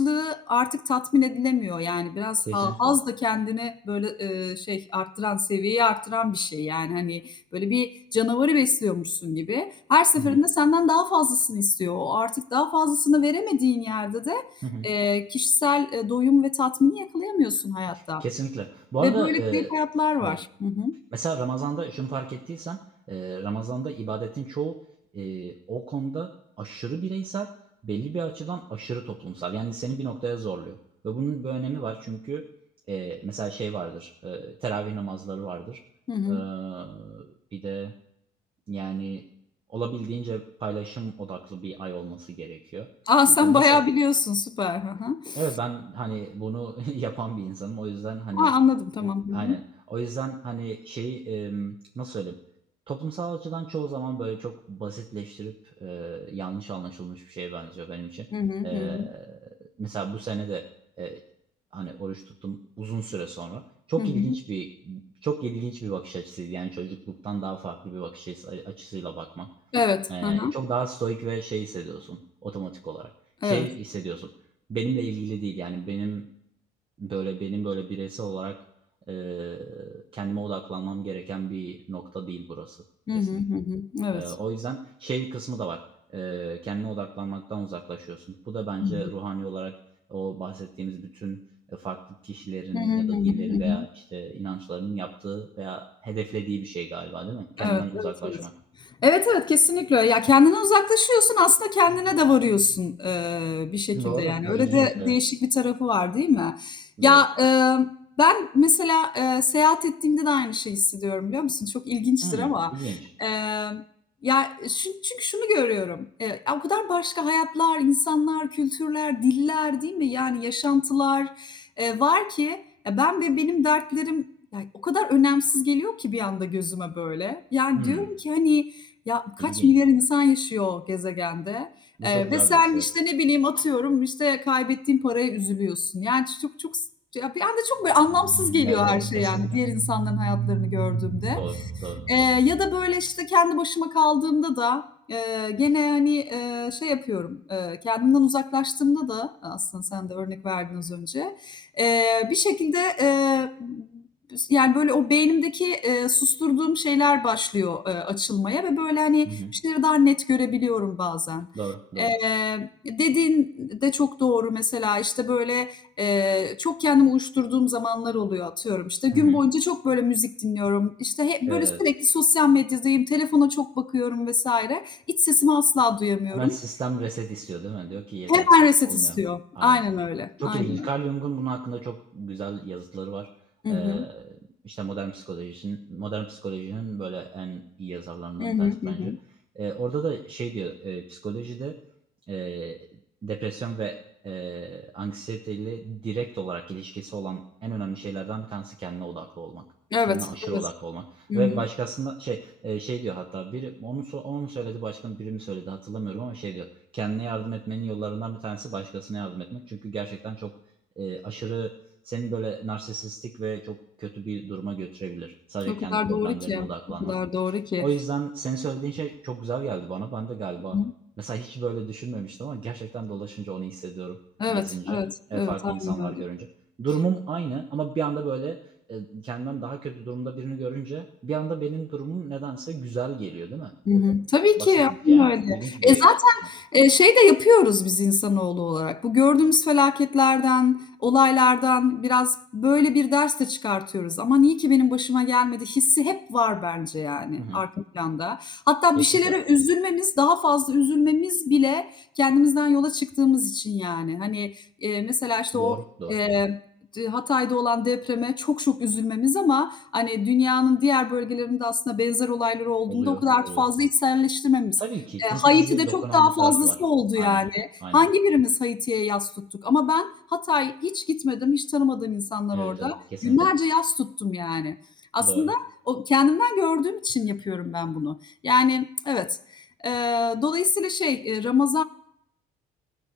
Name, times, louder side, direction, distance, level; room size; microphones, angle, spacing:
voice 1, 0.0-14.5 14.8-18.2 19.0-21.0 36.1-36.5 43.1-45.4 48.4-49.6 58.3-59.1 64.0-64.3 69.7-70.5 73.4-73.7 83.1-84.3 88.8-89.0 92.7-93.9 97.6-98.4 99.0-112.7 113.2-113.8 114.2-124.2 124.5-131.7 132.0-136.8 137.1-141.4 142.1-154.0 154.3-161.5 162.0-176.6 178.3-180.9 183.6-184.1 188.4-189.2 199.9-200.7 201.3-201.5 215.7-216.7 217.0-217.8 220.7-220.9 224.4-226.2 233.9-247.7 247.9-251.9 252.2-255.8 256.1-256.6 256.9-264.8 265.2-267.7 267.9-274.8 275.1-278.2 278.4-281.8, left 6 dB, 25° left, 0.4 m, -23 dB
voice 2, 2.4-2.9 10.2-10.4 14.6-14.9 18.2-19.7 20.2-20.4 21.1-24.8 25.1-26.3 26.6-27.5 27.8-30.8 31.0-32.5 32.9-35.8 36.3-37.9 38.7-39.2 39.7-42.9 43.4-43.8 45.3-48.5 49.0-49.6 49.9-52.4 52.9-58.3 58.6-60.6 61.0-61.2 61.7-69.5 70.1-73.1 73.4-74.3 74.7-76.3 77.0-78.6 79.1-82.8 83.1-83.4 84.1-85.8 86.1-89.7 90.1-91.4 91.7-98.5 103.9-105.2 107.0-107.2 112.2-113.1 127.7-128.1 129.4-129.7 132.0-132.8 138.6-139.6 141.3-142.0 159.2-159.5 161.5-162.1 169.1-169.4 171.5-171.8 176.3-178.5 178.8-179.2 179.5-179.8 180.4-183.3 183.7-184.4 184.6-191.8 192.3-192.8 193.2-199.6 200.0-206.7 206.9-210.5 211.0-211.7 212.0-217.1 217.5-220.8 221.2-224.2 224.5-225.0 225.3-226.5 226.8-233.7 234.6-236.0 247.4-247.6 249.0-249.3 255.5-256.2 262.9-263.6 264.8-266.8 267.2-267.4 267.8-268.1 272.5-273.5 275.2-275.5, right 5 dB, 30° right, 1.0 m, -33 dB
sound 1, 138.0-142.8, right 6 dB, 65° right, 1.4 m, -30 dB
15.0 x 6.2 x 8.2 m
cardioid pair, 110°, 17 cm